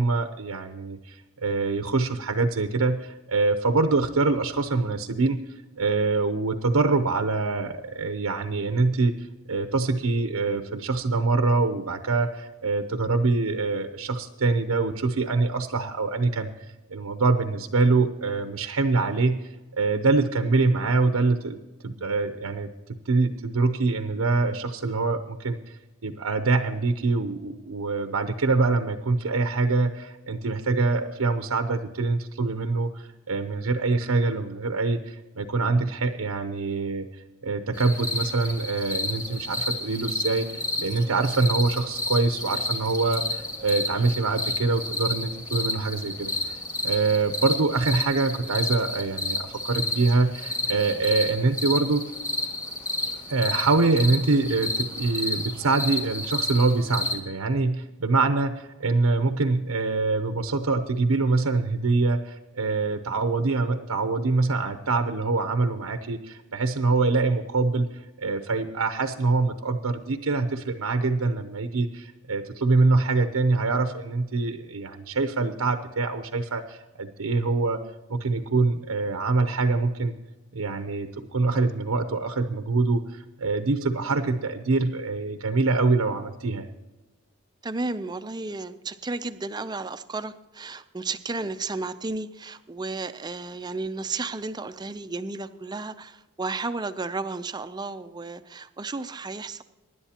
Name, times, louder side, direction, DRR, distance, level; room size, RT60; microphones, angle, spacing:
voice 1, 0.0-16.5 16.9-46.6 46.8-52.0 53.3-77.8 78.1-80.1 80.5-86.7, right 3 dB, 80° right, 7 dB, 0.7 m, -25 dB
sound 1, 37.7-57.2, left 2 dB, 15° left, 1.7 m, -31 dB
voice 2, 87.6-99.6, right 3 dB, 20° right, 11 dB, 0.5 m, -33 dB
24.5 x 11.0 x 2.9 m, 1.1 s
head